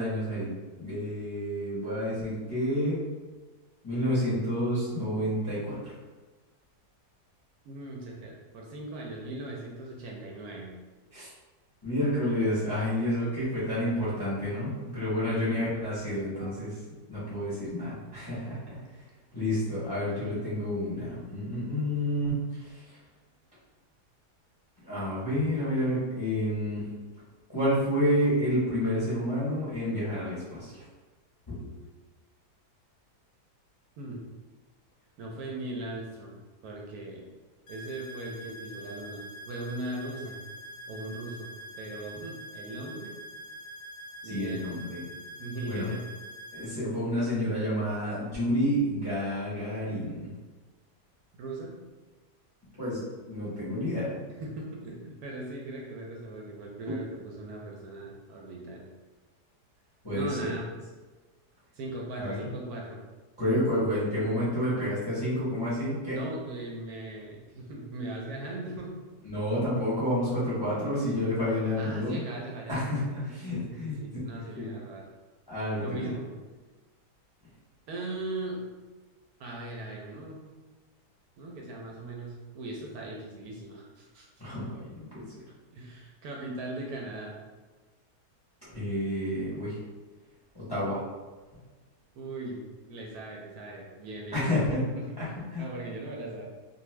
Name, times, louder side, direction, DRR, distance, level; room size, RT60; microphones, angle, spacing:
voice 1, 0.0-3.0 3.8-5.8 11.1-11.3 11.8-16.7 17.1-18.8 19.3-22.5 22.7-22.8 24.9-26.8 27.5-30.8 31.5-31.7 44.2-45.1 45.6-45.9 46.5-50.3 52.8-53.0 53.3-54.2 60.0-60.5 62.2-62.4 63.4-66.2 69.2-72.2 72.7-74.0 74.5-74.7 75.5-76.1 84.4-85.2 88.7-89.7 90.5-91.0 94.3-94.8 95.2-95.3 95.5-95.6, equal, 20° left, -10 dB, 0.7 m, -29 dB
voice 2, 7.6-10.7 15.3-15.6 16.3-16.5 34.0-34.2 35.2-36.4 36.6-37.3 37.7-40.4 40.9-43.1 44.2-44.6 45.4-46.0 51.4-51.8 54.4-58.9 60.1-60.6 61.7-63.0 66.1-68.9 71.8-75.0 75.8-76.3 77.9-78.6 79.4-80.4 81.4-84.3 85.7-87.3 92.1-94.5 94.9-96.4, right 2 dB, 70° right, -2 dB, 1.0 m, -39 dB
sound 1, 37.7-46.7, equal, 70° left, 0.6 m, -45 dB
2.6 x 2.4 x 3.1 m, 1.3 s
omnidirectional pair, 1.7 m